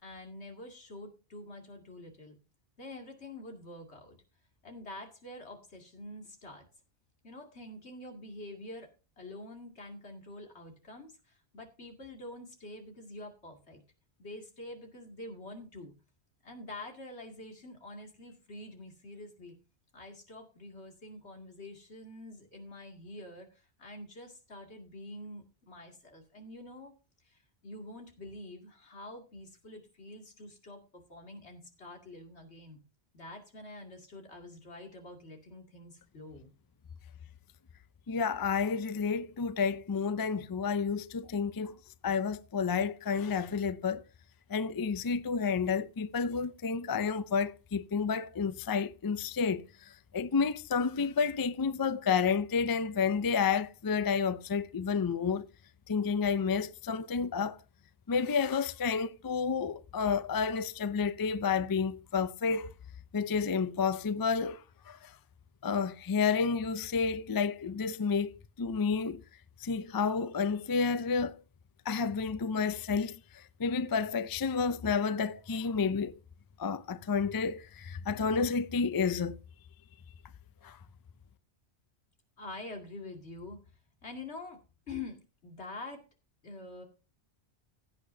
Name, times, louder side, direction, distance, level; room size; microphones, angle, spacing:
voice 1, 0.0-2.4 2.8-4.2 4.6-6.7 7.2-8.9 9.2-13.8 14.2-15.9 16.4-19.6 19.9-26.9 27.2-30.8 31.1-32.8 33.1-36.5 82.4-83.6 84.0-84.6 84.9-86.1 86.4-86.8, left 2 dB, 85° left, 2.6 m, -46 dB
voice 2, 38.1-41.7 42.0-44.0 44.5-55.5 55.9-57.6 58.1-62.7 63.1-65.1 65.6-68.3 68.6-69.2 69.6-71.4 71.9-76.2 76.6-79.4 80.6-80.8, left 5 dB, 35° left, 0.3 m, -30 dB
16.5 x 8.5 x 2.7 m
omnidirectional pair, 1.1 m